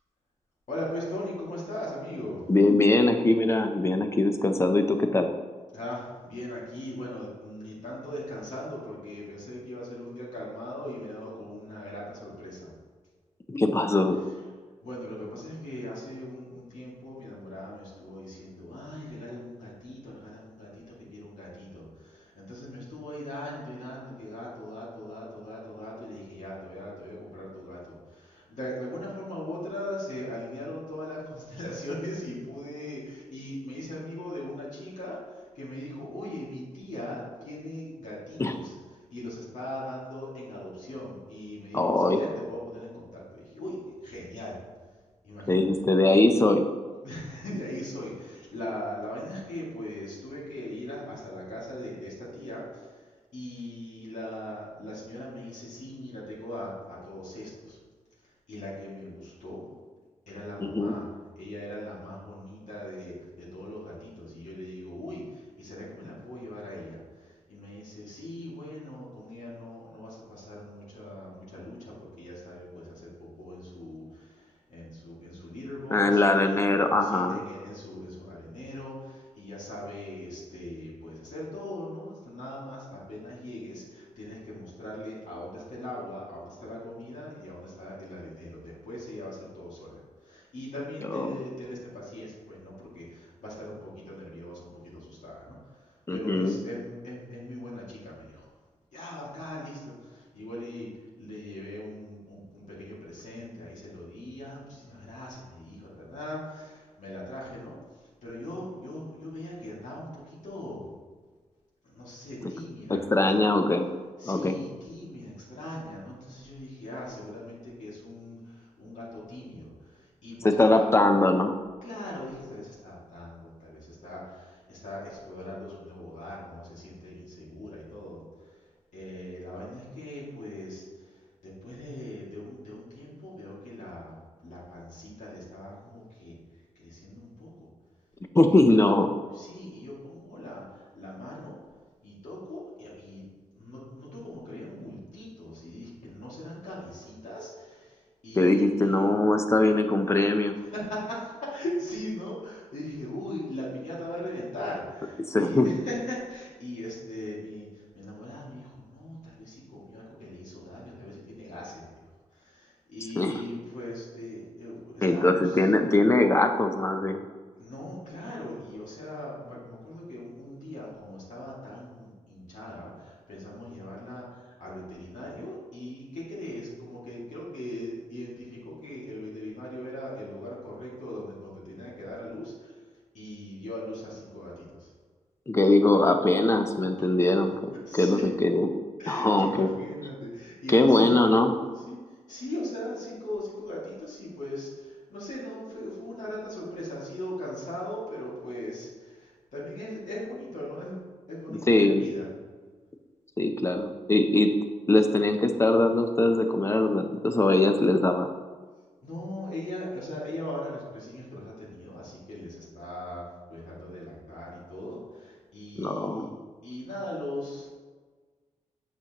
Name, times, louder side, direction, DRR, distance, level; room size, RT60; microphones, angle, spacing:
voice 1, 0.7-2.5 5.7-12.7 14.8-44.6 45.2-45.7 47.0-57.8 58.5-59.7 60.3-98.5 98.9-110.9 111.8-113.2 114.2-120.9 121.8-128.2 128.9-134.2 134.4-136.4 136.8-137.7 138.4-139.0 139.3-141.6 142.0-143.3 143.5-149.2 150.6-161.8 162.3-165.7 167.6-182.8 183.1-184.9 187.8-188.3 189.0-192.0 192.3-201.0 201.3-202.3 209.0-213.2 213.5-216.3 216.6-217.7, left 1 dB, 75° left, -6 dB, 2.2 m, -40 dB
voice 2, 2.5-5.3 13.5-14.2 38.4-38.5 41.7-42.2 45.5-46.6 60.6-61.0 75.9-77.4 91.1-91.4 96.1-96.6 112.4-112.5 112.9-113.9 114.3-114.5 120.4-121.6 138.3-139.1 148.4-150.6 155.3-155.7 163.2-163.4 165.0-167.2 185.5-188.7 189.1-189.7 190.7-191.5 201.7-202.0 203.4-204.5 204.9-208.3 215.8-216.3, left 2 dB, 20° left, 6 dB, 0.6 m, -22 dB
8.2 x 6.0 x 3.0 m, 1.4 s
wide cardioid pair, 105°, 13 cm